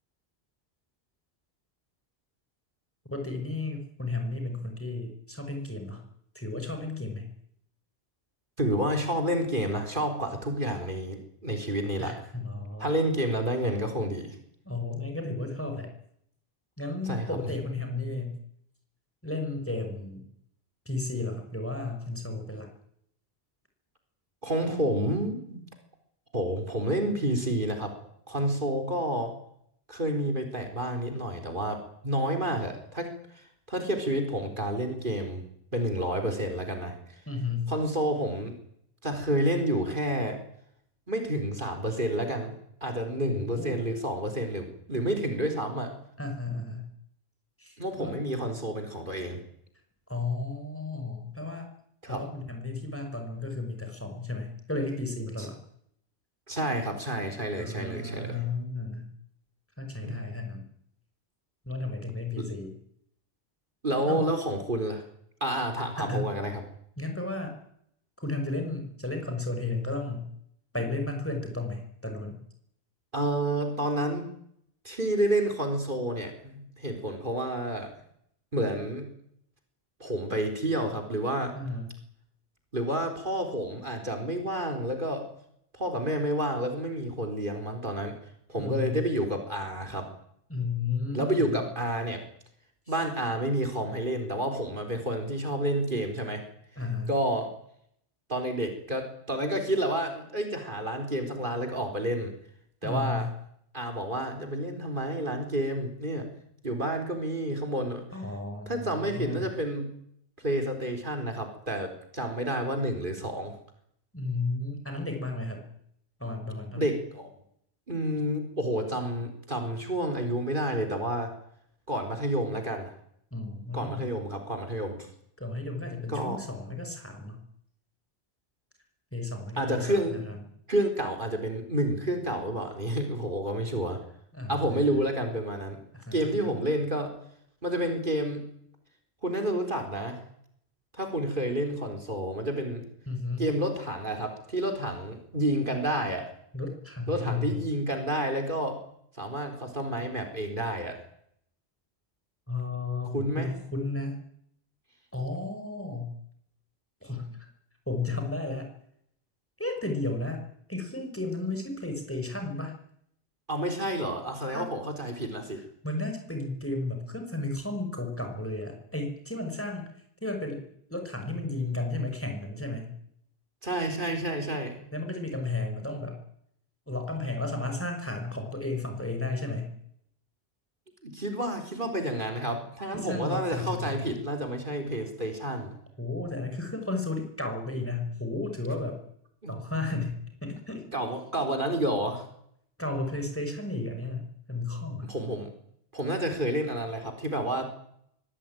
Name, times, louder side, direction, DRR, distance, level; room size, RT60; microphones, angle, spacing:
voice 1, 3.1-6.0 6.3-7.3 12.0-12.9 14.7-15.9 16.8-18.4 19.2-20.2 20.9-22.7 37.3-37.7 43.3-43.9 46.2-46.9 47.6-48.1 50.1-51.7 52.1-55.6 57.6-59.1 59.8-60.7 61.7-62.7 64.0-64.2 66.0-66.3 67.0-67.5 68.2-70.3 70.7-72.4 81.5-81.9 88.6-89.0 90.5-91.6 96.8-97.1 102.8-103.3 108.1-109.5 114.1-115.7 116.2-116.9 123.3-124.1 125.4-127.4 129.1-130.0 130.2-130.4 134.3-135.0 135.9-136.5 143.1-143.4 146.5-147.5 152.5-154.2 155.1-156.1 157.0-157.4 157.9-158.7 159.6-160.4 160.7-162.7 164.5-164.7 165.8-169.8 170.2-170.6 170.9-172.9 174.9-176.2 176.9-179.7 182.9-184.1 186.0-189.0 189.5-190.9 192.8-195.1, left 3 dB, 10° left, 5 dB, 5.8 m, -33 dB
voice 2, 8.6-12.2 12.8-14.4 17.1-17.4 24.4-25.6 26.3-27.9 28.3-29.3 29.9-35.4 35.7-37.0 37.7-38.5 39.0-40.4 41.1-42.5 42.8-45.9 47.8-49.4 52.0-52.3 55.4-55.5 56.5-58.4 60.0-60.2 62.4-62.5 63.8-65.0 65.4-66.6 73.1-74.2 74.8-77.9 78.5-79.1 80.0-81.5 82.7-85.3 85.7-88.2 88.5-90.1 91.1-92.2 92.9-96.4 97.1-97.5 98.3-102.3 102.8-103.3 103.7-106.3 106.6-108.0 108.7-109.9 110.4-113.5 116.7-117.3 117.9-121.3 121.9-122.9 123.7-125.1 126.1-126.4 129.6-130.2 130.7-134.0 134.5-135.8 136.1-137.1 137.6-138.4 139.2-140.2 140.9-142.9 143.4-146.3 147.1-148.8 149.2-151.0 153.1-153.5 163.5-165.6 173.6-174.8 181.0-185.7 189.4-189.6 190.9-192.2 195.0-195.5 195.9-197.7, right 1 dB, 50° right, 4 dB, 4.2 m, -29 dB
24.0 x 17.5 x 9.2 m, 0.70 s
omnidirectional pair, 1.1 m